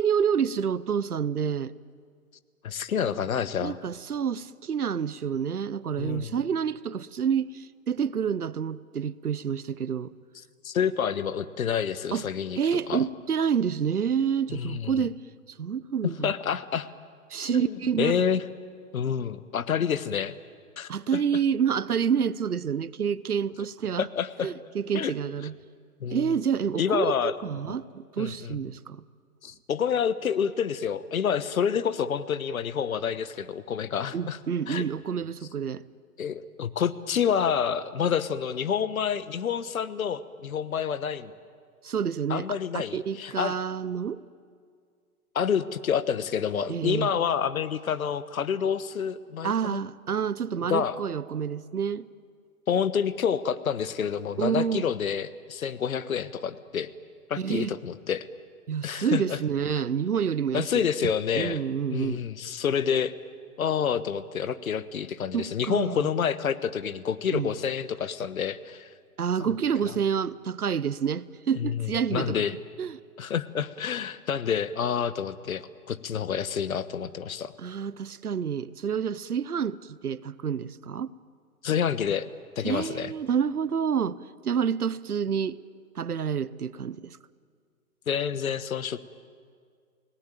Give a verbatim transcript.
にお料理するお父さんで、あ、好きなのかな、じゃなんかあ。そう、好きなんでしょうね。だから、え、うさうん。ぎの肉とか普通に出てくるんだと思ってびっくりしましたけど。スーパーには売ってないです、うあ、さぎ肉とえ、売っか。てないんですね。じゃ、どこでうん。そうなんだ。不思議なええ、うん、当たりですね。当たりま、当たりね、そうですよね。経験としては、経験値が上がる。え、うん。じゃあ、え、お米と今はか、どうすんうんうん。ですか？お米は売って売ってんですよ。今それでこそほんとに今日本話題ですけど、お米が。うん、うんうん、お米不足で。え、こっちはまだその日本米日本産の日本米はないそうですよね。あんまあアメりない？リあカの？ある時はあったんですけども、ええええ。今はアメリカのカルロース米かな？ああ、ああ、ちょっと丸っこいが、お米ですね。ほんとに今日買ったんですけれども、おななキロお。でせんごひゃくえんとかで、ラッキーとええ、思って。安いですね。日本よりも安いし。安いですようんうんね。ううん。ん、それで、ああと思って、ラッキーラッキーって感じです。そっ日本このか。前帰った時にごキロごうん。せんえんとかしたんで、ああ、ごキロごせんえんは高いですね。うつやん、な姫とかとんでなんで、ああと思って、こっちの方が安いなと思ってました。ああ、確かに。それをじゃあ炊飯器で炊くんですか？炊飯器で炊きますね。ええ、なるほど。じゃ、割と普通に食べられるっていう感じですか？全然遜色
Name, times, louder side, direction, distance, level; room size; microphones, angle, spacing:
voice 1, 0.0-1.7 3.6-10.1 12.1-12.2 12.6-15.2 15.6-16.3 17.3-18.2 20.9-24.1 24.4-25.5 26.1-29.0 34.1-35.8 41.8-42.5 42.9-44.2 46.7-47.1 49.4-52.1 54.4-54.9 57.4-57.7 58.7-60.9 61.3-62.2 65.3-66.1 67.3-67.5 69.2-72.4 72.8-73.0 77.6-81.1 82.6-84.2 84.4-85.6 86.0-87.2, right 7 dB, 85° right, 0.9 m, -28 dB
voice 2, 2.6-3.8 5.9-6.3 10.6-12.6 12.9-13.0 14.5-15.1 16.2-16.9 17.4-18.4 18.9-20.3 20.8-21.2 24.0-24.5 24.9-25.1 26.0-26.3 26.8-27.3 27.7-27.8 28.2-28.5 29.4-34.4 34.7-34.8 36.2-41.3 42.3-43.6 45.3-49.8 50.7-51.0 52.7-56.9 57.3-58.3 58.8-59.4 59.7-59.8 60.5-61.6 61.9-63.1 63.6-68.9 69.4-69.5 71.5-72.6 73.2-77.5 81.6-82.3 82.6-83.1 88.1-89.0, left 7 dB, 65° left, 1.3 m, -28 dB
29.0 x 18.5 x 9.1 m
figure-of-eight pair, 125°, 44 cm